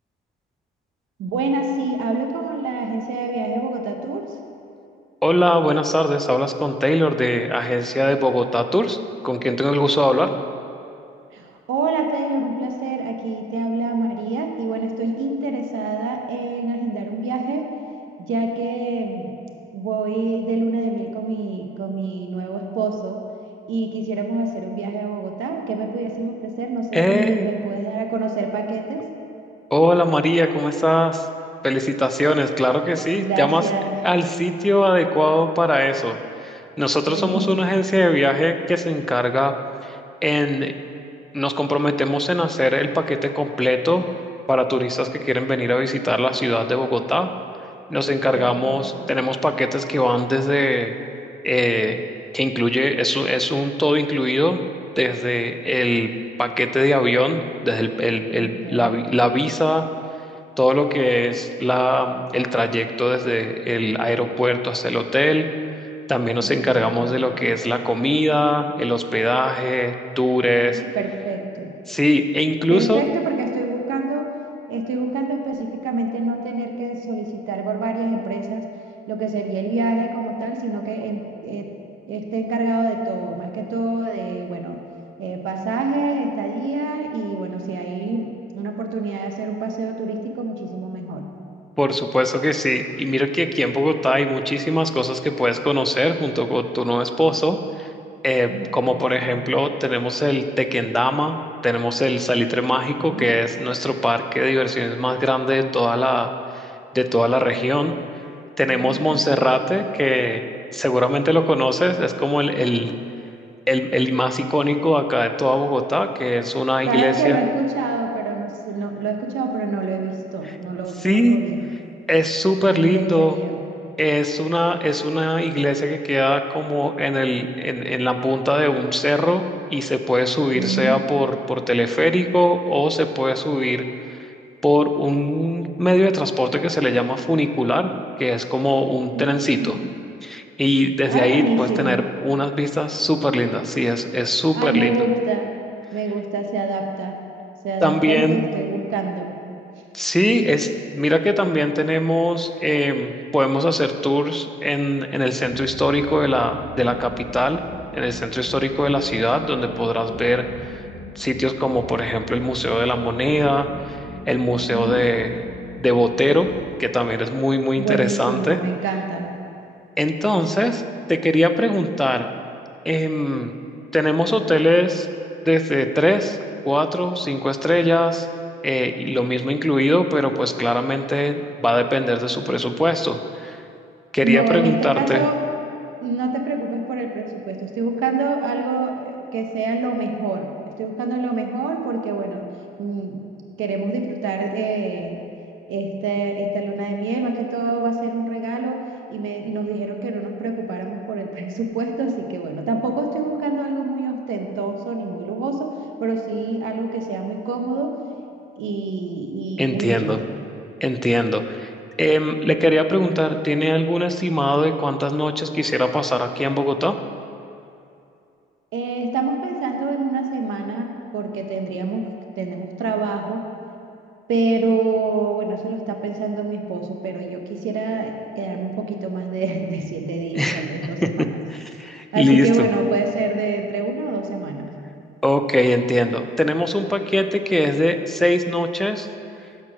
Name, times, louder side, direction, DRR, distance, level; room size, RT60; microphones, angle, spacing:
voice 1, 1.2-4.3 11.3-17.7 18.3-19.3 19.7-23.2 23.7-29.1 33.1-34.0 37.1-37.8 48.3-49.1 58.4-58.9 66.4-67.3 70.7-71.7 72.7-74.3 74.7-78.7 79.1-81.7 82.1-84.8 85.2-91.3 98.5-99.4 103.0-103.3 108.7-109.2 116.9-121.6 122.6-123.5 130.5-131.0 139.1-139.8 141.1-142.0 144.5-145.5 145.9-147.2 147.6-149.3 164.7-165.0 167.8-169.3 184.2-185.4 186.0-190.5 190.8-192.5 192.8-193.2 193.6-195.2 195.7-198.8 199.1-205.7 206.0-207.9 208.6-210.3 218.7-222.1 222.4-223.5 224.3-231.4 231.7-231.8 232.1-234.7, right 3 dB, 80° right, 4 dB, 0.7 m, -25 dB
voice 2, 5.2-9.0 9.2-10.3 26.9-27.5 29.7-31.3 31.6-33.6 34.0-36.2 36.4-39.5 39.8-40.0 40.2-40.7 41.3-44.0 44.5-47.3 47.9-51.0 51.4-52.0 52.3-54.6 55.0-56.1 56.4-59.8 60.6-65.5 66.1-70.8 71.9-73.0 91.8-97.9 98.2-101.4 101.6-108.0 108.6-110.5 110.7-112.9 113.7-117.4 121.0-121.4 122.1-123.4 124.0-133.9 134.6-137.9 138.2-139.8 140.2-145.0 147.8-148.4 149.9-157.6 157.9-160.7 161.2-164.0 164.3-165.4 165.8-166.5 166.8-168.6 170.0-170.8 171.1-172.3 172.9-173.5 173.9-175.1 175.5-176.4 176.7-178.3 178.6-183.6 184.1-185.2 209.6-210.2 210.8-211.7 212.0-217.0 230.3-232.5 235.2-239.1, equal, ahead, 6 dB, 0.4 m, -21 dB
sound 1, 155.4-166.7, left 2 dB, 30° left, 0.8 m, -38 dB
6.0 x 4.4 x 5.8 m, 2.6 s
cardioid pair, 90°, 20 cm